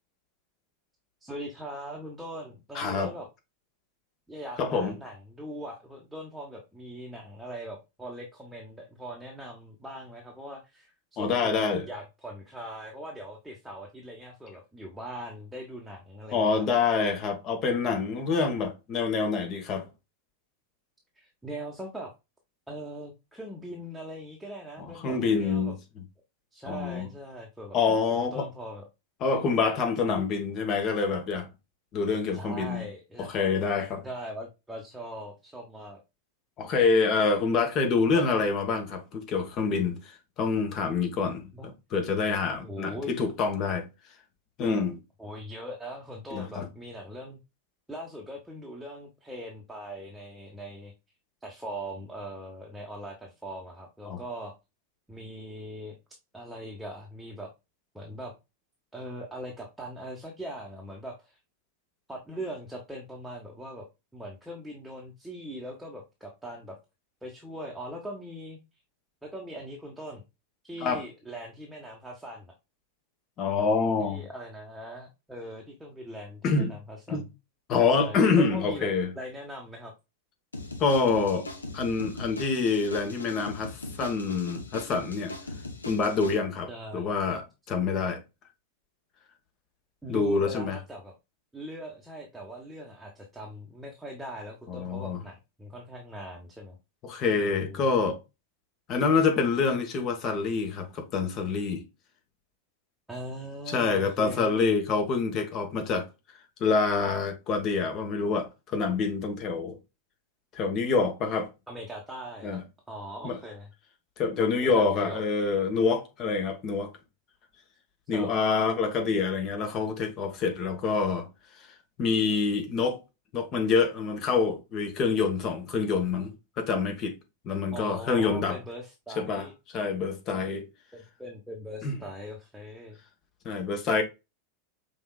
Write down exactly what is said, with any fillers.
สวัสดีครับคุณต้นตอนครันี้ว่าแบบบอยากหาครับผมหนังดูอ่ะคุณต้นพอแบบมีหนังอะไรแบบพอเ e คคอมเมนต์พอแนะนำบ้างไหมครับเพราะว่าช่วงนี้แบบอ๋อได้ได้อยากผ่อนคลายเพราะว่าเดี๋ยวติดเสาร์อาทิตย์อะไรเงี้ยเผื่อแบบอยู่บ้านได้ดูหนังอะไรอ๋อเงี้ยครับได้ครับเอาเป็นหนังเรื่องแบบแนวแนวไหนดีครับแนวสักแบบเออเครื่องบินอะไรอย่างงี้ก็ได้นะอ๋อเป็นแบบเครื่องบินแนวแบบใช่อ๋อใช่เผื่อแบอ๋อบคุณเพราะต้นพอแบบเพราะว่าคุณบาสทำสนามบินใช่ไหมก็เลยแบบอยากดูเรื่องเกี่ยวกับเคใช่รื่องบินโอใช่เคได้ครับได้ว่าว่าชอบชอบมาก โอเคเอ่อคุณบาสเคยดูเรื่องอะไรมาบ้างครับเกี่ยวกับเครื่องบินต้องถามงี้ก่อนแบบเพื่อจะได้หาโอ้หนังที่ยถูกต้องได้อืมโอ้ยเยอะนะคนต้นแบบเดี๋ยวครับมีหนังเรื่องล่าสุดก็เพิ่งดูเรื่องเพลนไปในในแพลตฟอร์มเอ่อในออนไลน์แพลตฟอร์มอะครับแล้อ๋อวก็มีอะไรอีกอะมีแบบเหมือนแบบเอออะไรกัปตันอะไรสักอย่างอะเหมือนแบบพล็อตเรื่องจะเป็นประมาณแบบว่าแบบเหมือนเครื่องบินโดนจี้แล้วก็แบบกัปตันแบบไปช่วยอ๋อแล้วก็มีแล้วก็มีอันนี้คุณต้นที่ครับแลนด์ที่แม่น้ำฮัดสันอะ อ๋อ ที่อะไรนะเออที่เครื่องบินแลนด์ที่แม่น้ำฮัดสันอ๋อ ใช่คุณต้นพ โอเค อมีแบบอะไรแนะนำไหมครับก็อันอันที่แลนด์ที่แม่น้ำฮัดสันฮัดสันเนี่ยคุณบาสดูยังครับใช่หรือว่าจำไม่ได้ดูดูไปแล้วแล้วใช่ไหมครับแต่แบบเรื่องใช่แต่ว่าเรื่องอะอาจจะจำไม่ค่อยได้แล้วคุณอ๋อต้นเพราะแบบหนังมันค่อนข้างนานใช่ไหมโอเคอืมก็อันนั้นน่าจะเป็นเรื่องที่ชื่อว่าซันลี่ครับกัปตันซันลี่อ่าใช่โอเคกัปตันซันลี่เขาเพิ่งเทคออฟมาจากลากวาเดียว่าไม่รู้อะสนามบินตรงแถวแถวนิวยอร์กปะครับอเมริกาใต้อ่าอ๋อโอเคแถวแถวนิวยอแถวร์กอะเออนิวยอร์กนวกอะไรครับนวก นิวอาครับร์คแล้วก็เดียอะไรเงี้ยแล้วเขาเทคออฟเสร็จแล้วก็มีนกนกมันเยอะแล้วมันเข้าไปเครื่องยนต์สองเครื่องยนต์มั้งก็จำไม่ผิดแล้วมันอ๋อก็เครื่องยนต์ดับเป็นเบิร์สไตใช่ปะใช่เบอร์สไตล์เป็นเป็นเป็นเบิร์สไตโอเคใช่เบอร์สไตล์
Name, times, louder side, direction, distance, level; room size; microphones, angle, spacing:
voice 1, 1.2-3.3 4.3-16.6 21.2-22.1 22.7-25.7 26.5-27.8 28.1-28.8 32.3-33.3 34.0-36.0 38.1-38.2 41.5-41.7 42.6-43.2 45.2-47.4 47.9-50.9 51.4-54.5 55.1-56.0 56.3-57.5 57.9-58.3 58.9-61.4 62.1-63.9 64.1-66.8 67.2-68.6 69.2-70.2 70.6-72.5 74.0-77.3 77.9-78.9 79.1-79.9 86.7-87.0 90.0-91.1 91.5-96.8 97.3-97.8 103.1-104.7 111.7-112.6 112.9-113.7 114.4-115.2 118.1-118.3 127.7-129.5 130.4-130.5 130.9-133.0, equal, 5° right, 1.0 m, -40 dB
voice 2, 2.7-3.1 4.6-4.9 11.2-11.9 16.3-19.9 24.8-25.7 26.7-27.1 27.7-28.5 29.2-31.5 31.9-32.9 33.2-34.0 36.6-43.9 44.6-45.0 46.3-46.7 54.1-54.2 70.8-71.0 73.4-74.2 76.4-76.7 77.1-77.3 77.7-79.1 80.8-81.5 81.7-85.3 85.9-88.2 90.1-90.8 94.7-95.2 97.0-98.2 98.9-101.8 103.7-106.1 106.6-109.8 110.5-111.5 112.4-112.6 113.2-113.4 114.2-116.9 118.1-121.3 122.0-123.0 123.3-127.1 127.4-128.6 129.2-129.5 129.7-130.6 131.8-132.0 133.4-134.0, left 4 dB, 35° left, 1.2 m, -26 dB
sound 1, 80.5-86.4, left 2 dB, 75° left, 0.8 m, -40 dB
5.4 x 3.5 x 2.3 m
figure-of-eight pair, 90°, 0 cm